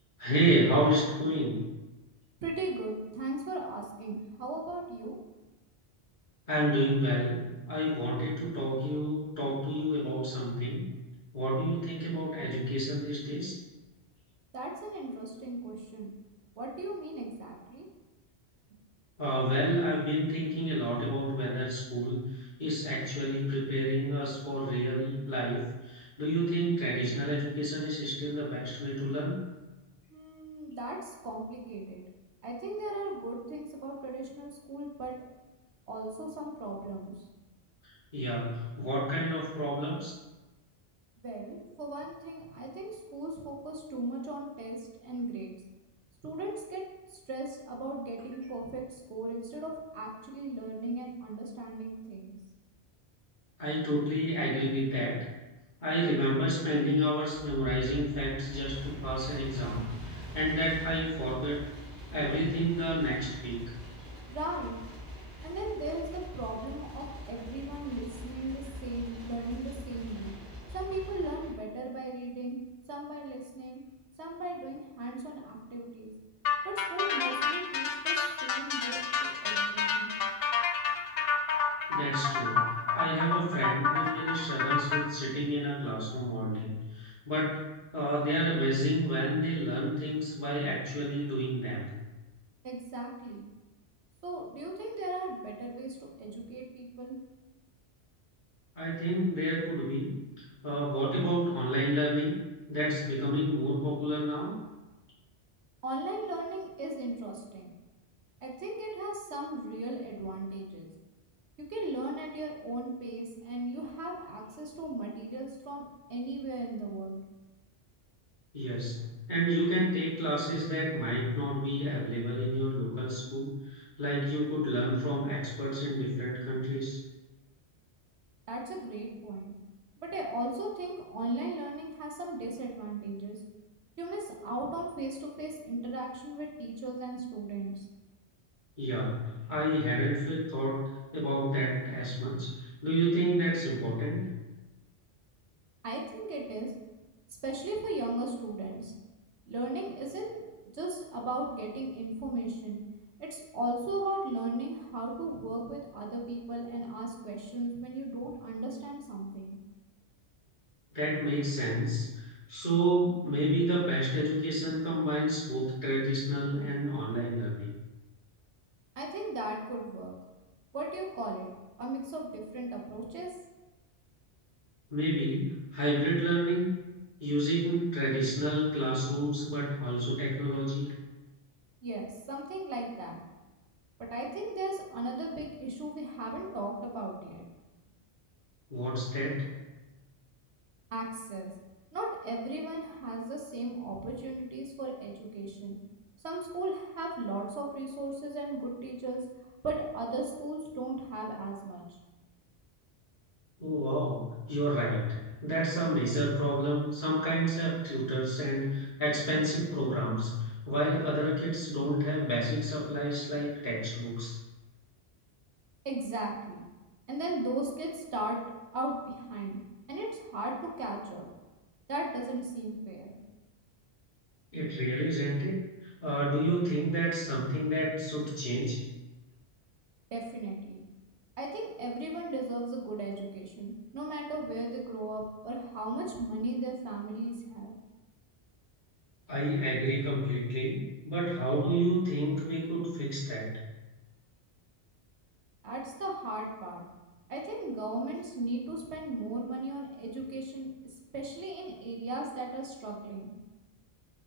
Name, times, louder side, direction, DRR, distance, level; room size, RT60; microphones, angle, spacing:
voice 1, 0.2-1.6 6.5-10.9 11.3-13.6 19.2-29.4 37.8-40.1 53.6-55.2 55.8-61.6 62.1-63.7 81.9-92.0 98.7-100.1 100.4-102.3 102.7-104.5 118.5-127.0 138.8-144.3 160.9-167.7 174.9-176.7 177.2-180.9 188.7-189.5 203.6-214.4 224.5-225.6 225.8-228.9 239.3-243.6, equal, 45° left, -7 dB, 2.3 m, -30 dB
voice 2, 2.4-5.2 14.5-16.1 16.6-17.9 30.1-32.1 32.4-35.1 35.9-37.1 41.2-45.5 46.2-46.8 47.1-52.3 64.3-64.8 65.4-70.3 70.7-72.6 72.9-73.8 74.2-76.1 76.6-80.1 92.6-93.5 94.2-97.2 105.8-107.7 108.4-110.9 111.7-115.8 116.1-117.2 128.5-129.5 130.0-133.4 134.0-137.8 145.8-146.7 147.4-148.9 149.5-150.4 150.7-152.8 153.2-159.6 169.0-170.1 170.7-171.5 171.8-173.3 181.8-183.2 184.1-187.4 190.9-191.5 191.9-195.8 196.2-199.2 199.6-201.8 215.8-216.7 217.1-218.4 218.7-219.6 219.9-221.3 221.9-223.2 230.1-230.8 231.4-237.8 245.6-246.8 247.3-250.7 251.1-253.3, right 2 dB, 75° right, 0 dB, 1.3 m, -37 dB
sound 1, 57.3-71.5, equal, 50° right, 1.3 m, -44 dB
sound 2, 76.4-85.0, left 6 dB, 65° left, 0.7 m, -30 dB
6.6 x 5.0 x 3.0 m, 1.1 s
omnidirectional pair, 1.2 m